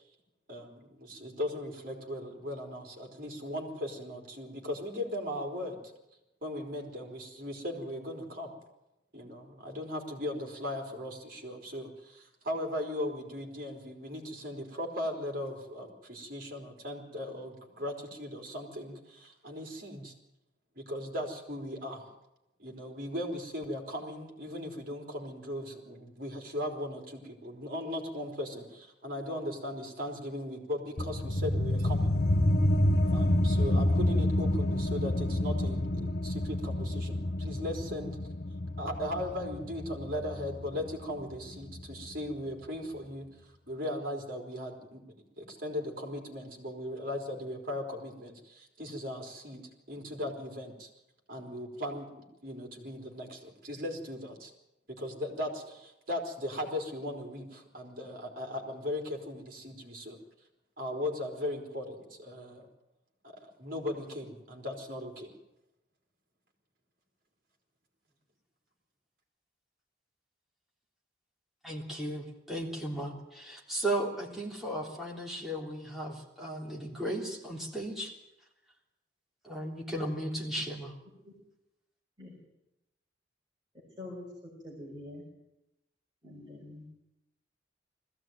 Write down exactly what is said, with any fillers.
um, it doesn't reflect well, well on us, at least one person or two, because we gave them our word when we met them. We, we said we were going to come. You know, I don't have to be on the flyer for us to show up. So however you or we do it, D M V, we need to send a proper letter of appreciation or, tent, uh, or gratitude or something, and a seed, because that's who we are. You know, we when we say we are coming, even if we don't come in droves, we should have one or two people, not, not one person. And I don't understand it's Thanksgiving week, but because we said we were coming. Um, so I'm putting it openly so that it's not a secret conversation. Please, let's send... Uh, however you do it on the letterhead, but let it come with a seed to say we were praying for you. We realized that we had extended the commitments, but we realized that they were prior commitments. This is our seed into that event, and we will plan, you know, to be in the next one. Please, let's do that, because that, that's that's the harvest we want to reap, and uh, I, I'm very careful with the seeds we sow. Our words are very important. Uh, uh, nobody came, and that's not okay. Thank you. Thank you, Mark. So I think for our final share, we have uh, Lady Grace on stage. Uh, you can unmute and share, Mark. It's always good to be here. And um,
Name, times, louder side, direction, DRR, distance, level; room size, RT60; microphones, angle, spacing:
voice 1, 0.5-5.8 6.4-8.5 9.1-20.1 20.8-22.1 22.6-32.2 33.1-38.2 38.8-43.3 43.7-45.0 45.4-49.6 49.9-50.9 51.3-54.5 55.0-60.2 60.8-62.7 63.2-65.3, left 1 dB, 50° right, 2 dB, 3.7 m, -38 dB
sound 1, 31.0-42.1, left 1 dB, 55° left, 1.0 m, -29 dB
voice 2, 71.6-78.1 79.4-80.9, right 1 dB, ahead, -3 dB, 3.4 m, -35 dB
voice 3, 84.6-85.2 86.2-86.9, left 2 dB, 20° right, -4 dB, 5.4 m, -45 dB
20.0 x 15.5 x 9.3 m, 0.91 s
head